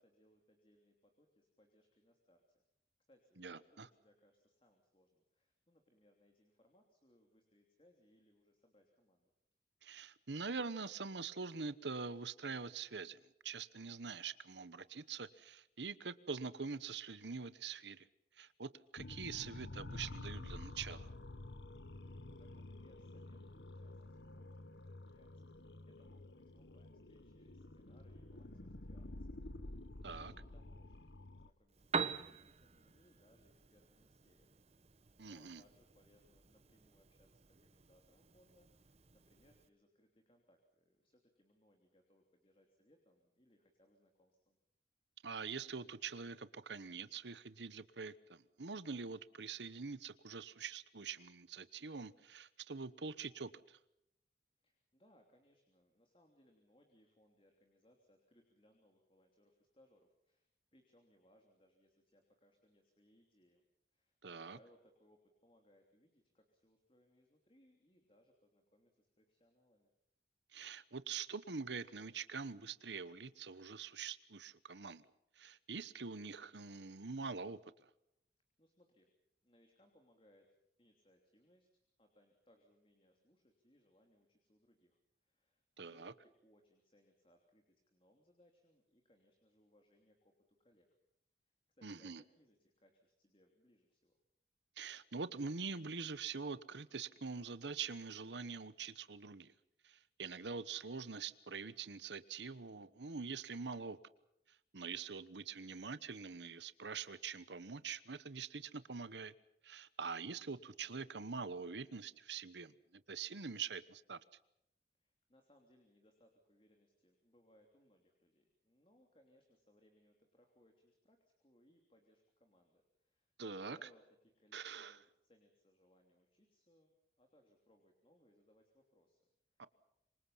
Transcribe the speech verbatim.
а делают отдельные потоки с поддержкой на старте. Кстати, какой Ясно. тебе кажется самым сложным? Ну, например, найти информацию, выстроить связи или уже собрать команду. Наверное, самое сложное это выстраивать связи. Часто не знаешь, к кому обратиться и как познакомиться с людьми в этой сфере. Вот какие советы обычно дают для начала? Ну вот, например, советуют участвовать в крупных мероприятиях. Это могут быть онлайн-встречи, семинары или волонтерские акции. Так. Обычно там можно легко познакомиться с сотрудниками или даже экспертами в сфере. Ну а Мгм. также полезно напрямую общаться с организатором фонда, например, через открытые контакты. Все-таки многие готовы поддержать советом или хотя бы знакомством. А если вот у человека пока нет своих идей для проекта, можно ли вот присоединиться к уже существующим инициативам, чтобы получить опыт? Да, конечно. На самом деле многие фонды и организации открыты для новых волонтеров и стажеров. Причем неважно, даже если у тебя пока что нет своей идеи. Как Так. правило, такой опыт помогает увидеть, как все устроено изнутри и даже познакомиться с профессионалами. Вот что помогает новичкам быстрее влиться в уже существующую команду? Есть ли у них м, мало опыта? Ну смотри, новичкам помогает инициативность, а та- также умение слушать и желание учиться у других. Так. Все-таки очень ценится открытость к новым задачам и, конечно же, уважение к опыту коллег. Кстати, а Мгм. какие из этих качеств тебе ближе всего? Ну вот мне ближе всего открытость к новым задачам и желание учиться у других. Иногда вот сложность проявить инициативу, ну, если мало опыта. Но если вот быть внимательным и спрашивать, чем помочь, это действительно помогает. А если вот у человека мало уверенности в себе, это сильно мешает на старте? На самом деле недостаток уверенности бывает у многих людей. Но, конечно, со временем это проходит через практику и поддержку команды. Как Так. правило, в таких коллективах ценится желание учиться, а также пробовать новые и задавать вопросы.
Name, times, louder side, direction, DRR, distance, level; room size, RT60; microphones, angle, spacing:
voice 1, 0.0-2.6 3.1-9.2 21.8-22.0 22.2-34.5 35.2-44.6 54.6-63.6 63.9-69.9 78.6-79.1 79.4-81.7 82.0-90.9 91.4-94.2 115.0-124.1 124.4-129.7, left 1 dB, 30° left, 3 dB, 3.2 m, -71 dB
voice 2, 3.4-3.9 9.8-18.1 18.4-21.1 30.0-30.3 35.2-35.6 45.2-53.8 64.2-64.6 70.5-75.1 75.4-77.6 85.8-86.1 91.8-92.2 94.8-99.5 99.8-104.0 104.7-109.3 109.6-114.2 123.4-123.9 124.5-125.0 129.6-129.7, right 5 dB, 85° right, 16 dB, 1.1 m, -45 dB
sound 1, 19.0-31.5, left 2 dB, 80° left, 1.2 m, -50 dB
Piano, 31.7-39.7, right 5 dB, 35° right, 0.9 m, -46 dB
26.5 x 24.5 x 5.7 m, 0.79 s
head